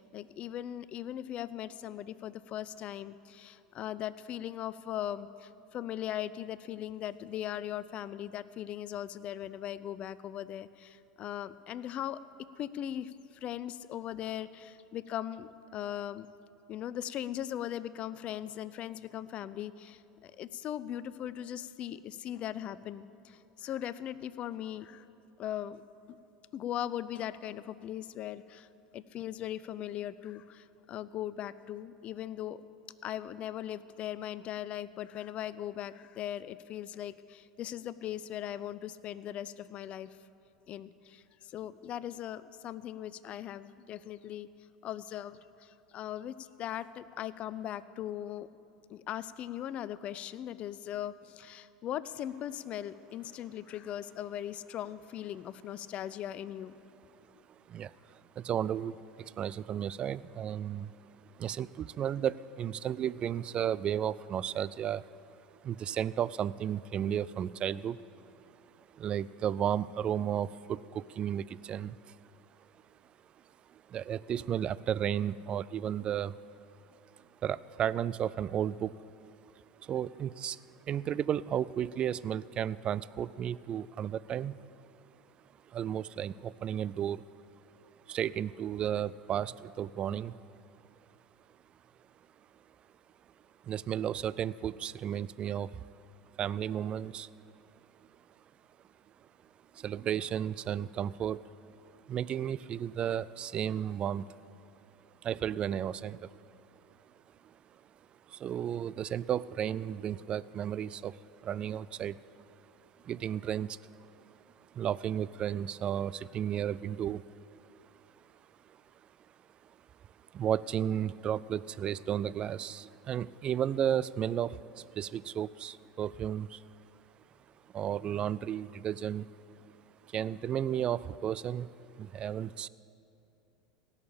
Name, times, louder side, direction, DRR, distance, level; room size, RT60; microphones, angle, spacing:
voice 1, 0.0-12.2 12.6-16.3 16.7-25.1 25.4-25.8 26.1-26.2 26.5-28.7 28.9-32.6 33.0-40.2 40.7-44.5 44.8-48.5 48.9-56.7, left 11 dB, 45° left, 17 dB, 0.5 m, -39 dB
voice 2, 57.7-60.9 61.3-65.1 65.6-68.2 68.9-72.1 73.7-76.4 77.4-78.9 79.8-80.6 80.9-84.6 85.7-87.2 88.1-90.4 93.6-95.8 96.4-97.3 99.7-101.4 102.1-104.3 105.2-106.4 108.3-112.2 113.0-113.9 114.7-117.2 120.3-126.6 127.7-129.3 130.1-131.7 132.0-132.7, right 9 dB, 35° right, 19 dB, 0.3 m, -33 dB
17.0 x 6.6 x 8.8 m, 2.8 s
hypercardioid pair, 85°, 3 cm